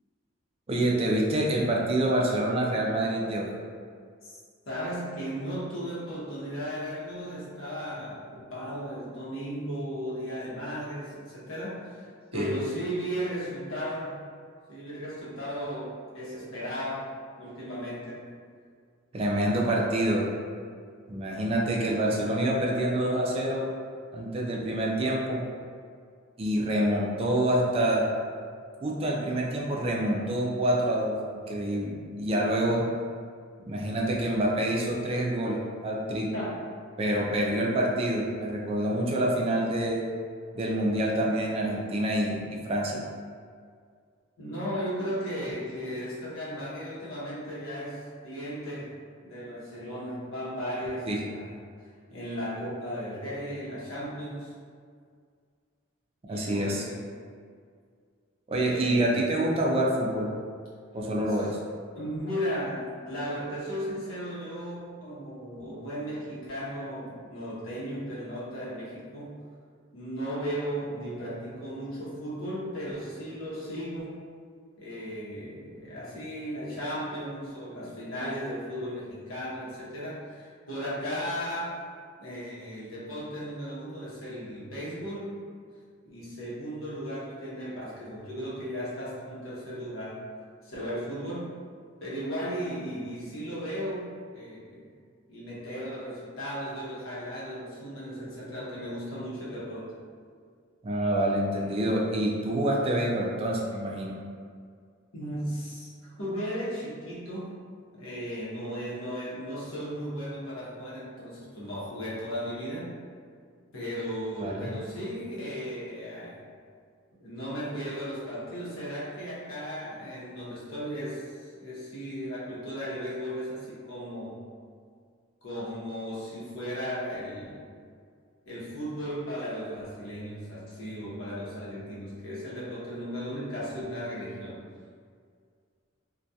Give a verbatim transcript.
Oye, ¿te viste el partido Barcelona-Real Madrid de hoy? Sabes que no tuve oportunidad de verlo, estaba ocupado el domingo, Día de Madres, etcétera, pero Sí. sí vi el resultado, sí vi el resultado que se esperaba últimamente. Tremendo partido. Imagínate que el Barcelona iba perdiendo dos a cero antes del primer tiempo y remontó hasta justo en el primer tiempo, remontó cuatro a dos. Increíble. Y ya luego, imagínate que Mbappé hizo tres goles, hat-trick, pero perdió el partido. Me recordó mucho la final de, del Mundial también, Argentina y, y Francia. No, yo creo que, que este Real Madrid últimamente ya es cliente del Barcelona, van varias en Sí, la, en la Copa del Rey, en la Champions. así es. Oye, ¿y a ti te gusta jugar fútbol o solo lo ves? Mira, la ver- te soy sincero, yo como buen mexicano norteño, pelota de México, no veo ni practico mucho fútbol, pero sí lo sigo, eh, así la Champions o las finales del fútbol mexicano, etcétera. Por acá, eh, el deporte número uno es el béisbol y segundo lugar lo tiene el básquetbol. Yo creo que ya hasta, hasta un tercer lugar se va el fútbol, pero igual y, y, y sí lo veo, eh, y me entero de los resultados, veo los highlights, los resúmenes, etcétera, porque me gusta mucho el deporte. Ah, vale, entendido. Y tú jugaste béisbol entonces, me imagino. Mm, s- Jugué de chiquito, eh, no, es- no, es- no soy muy bueno para jugar, entonces pues no jugué toda mi vida, pero, Vale. pero sí, eh, no me pierdo los partidos. ¿Será que acá en donde estoy es, es sí, la cultura del béisbol es así como, como si fuera el, el fútbol para los brasileños, así, o para los argentinos, que es el deporte número uno y casi una religión?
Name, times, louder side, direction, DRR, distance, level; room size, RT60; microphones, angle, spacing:
voice 1, 0.7-3.6 12.3-12.5 19.1-20.3 21.1-23.7 24.1-25.4 26.4-28.0 28.8-31.2 31.5-32.8 33.7-36.3 37.0-40.0 40.5-42.4 42.7-43.0 51.1-51.2 56.3-56.8 58.5-60.3 60.9-61.5 100.8-104.1 114.4-114.7, right 1 dB, 30° right, -2 dB, 0.4 m, -27 dB
voice 2, 4.7-14.2 14.7-17.1 17.4-18.3 36.3-36.6 44.4-48.9 49.2-51.5 51.8-54.5 56.3-57.0 58.5-59.2 61.9-69.4 69.9-74.1 74.8-81.8 82.2-85.3 86.0-90.2 90.6-91.5 92.0-94.9 95.3-99.9 105.1-107.5 107.9-112.9 113.7-116.4 117.2-124.4 125.4-127.6 128.5-134.6, equal, 85° left, -7 dB, 0.8 m, -36 dB
2.7 x 2.2 x 2.3 m, 2.1 s
head